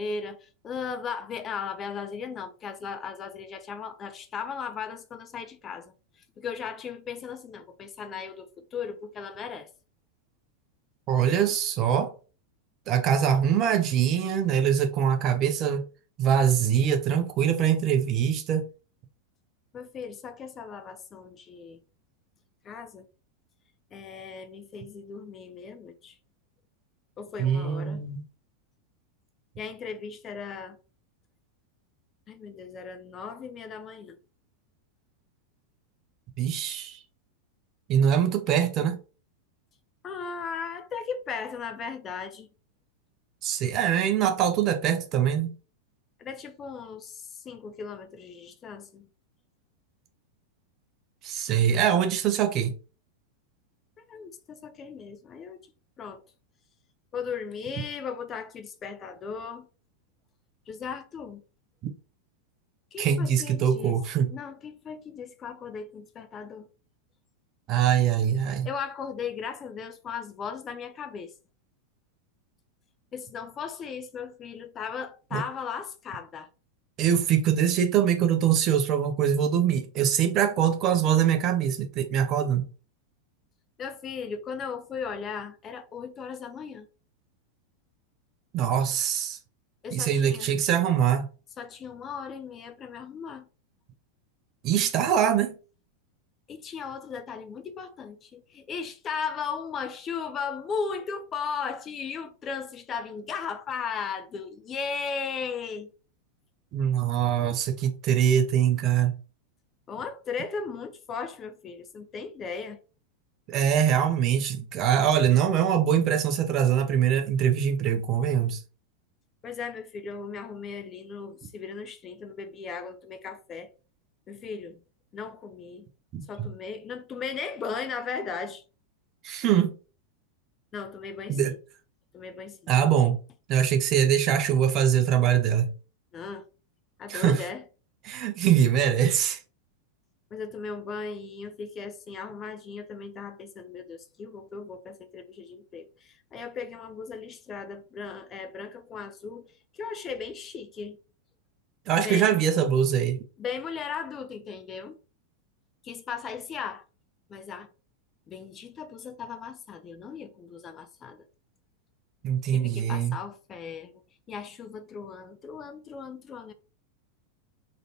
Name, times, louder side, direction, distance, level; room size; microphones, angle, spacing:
voice 1, 0.0-9.7 19.7-21.8 22.6-23.0 23.9-26.2 27.2-28.0 29.6-30.8 32.3-34.2 40.0-42.5 46.2-49.1 54.1-55.6 56.0-56.2 57.1-59.7 60.7-61.4 62.9-64.0 64.3-66.7 68.6-71.3 73.1-76.5 83.8-86.9 89.8-90.5 91.6-93.5 96.5-105.9 109.9-112.8 119.4-123.7 124.3-124.8 125.1-125.9 126.3-128.6 130.7-131.6 132.1-132.6 136.1-136.4 137.0-137.6 140.3-149.5 149.7-151.0 152.0-152.3 153.4-155.0 155.8-156.8 157.3-157.7 158.3-161.3 162.5-164.0 164.3-166.5, left 6 dB, 25° left, 0.5 m, -37 dB
voice 2, 11.1-12.1 12.9-15.8 16.2-18.6 27.4-28.2 36.4-37.0 37.9-39.0 43.4-45.5 51.2-52.7 63.0-64.3 67.7-68.7 75.3-75.4 77.0-82.7 88.5-89.4 89.9-91.3 94.6-95.6 106.7-109.1 113.5-118.6 126.1-126.5 129.2-129.7 131.3-131.5 132.7-133.2 133.5-135.7 137.1-137.4 138.0-139.4 151.9-153.2 162.2-163.1, right 9 dB, 35° right, 0.8 m, -23 dB
3.9 x 3.3 x 2.8 m
figure-of-eight pair, 90°, 0 cm